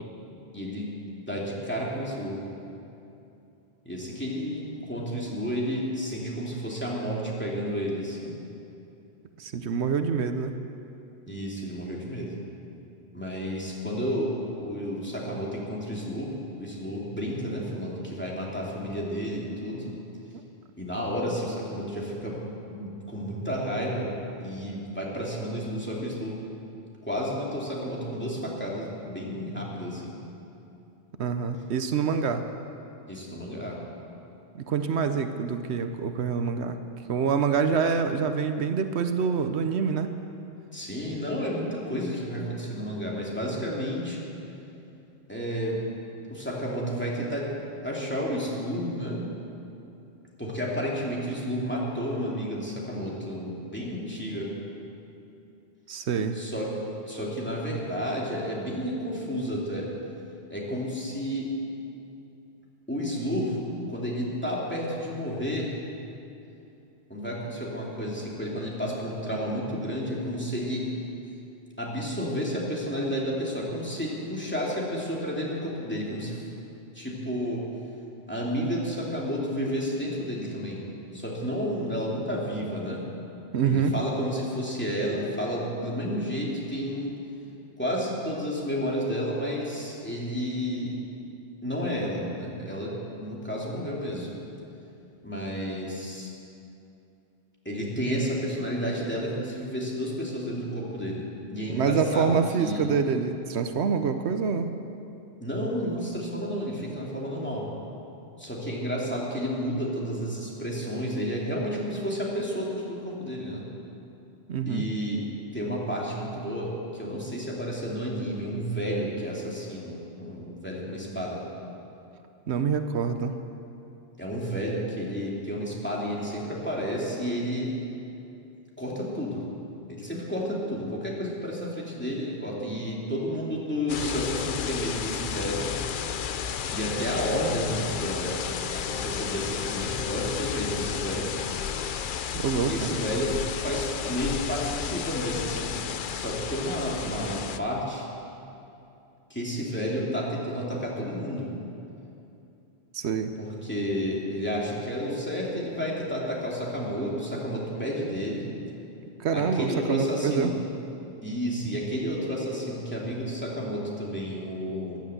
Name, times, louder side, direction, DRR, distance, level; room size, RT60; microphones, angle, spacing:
voice 1, 0.5-0.9 1.3-2.4 3.8-8.4 11.3-12.3 13.1-19.9 20.8-22.4 22.7-26.4 27.0-30.2 33.1-33.8 40.7-44.2 45.3-45.8 46.3-47.5 47.8-49.2 50.4-54.5 56.3-56.7 57.1-59.9 60.5-61.5 62.9-63.6 63.9-65.7 67.1-70.9 71.8-76.4 76.9-77.6 78.3-80.8 81.1-83.0 83.6-87.1 87.8-90.9 91.6-94.3 95.2-96.3 97.6-102.3 102.6-102.9 105.4-107.6 108.4-113.7 114.7-115.2 115.5-121.4 124.2-127.7 128.8-129.4 129.9-135.7 136.7-141.3 142.6-145.8 146.1-148.1 149.3-151.5 153.4-158.4 159.3-160.5 161.2-165.0, equal, 10° left, -4 dB, 2.7 m, -31 dB
voice 2, 9.4-10.5 31.2-32.5 34.5-36.8 37.1-40.1 55.9-56.4 83.5-83.9 101.7-104.7 114.5-114.8 122.5-123.3 142.3-142.9 152.9-153.3 159.2-160.5, right 6 dB, 80° right, 8 dB, 1.0 m, -26 dB
sound 1, 133.9-147.6, left 8 dB, 55° left, 0.7 m, -32 dB
14.5 x 10.5 x 8.0 m, 2.7 s
omnidirectional pair, 1.1 m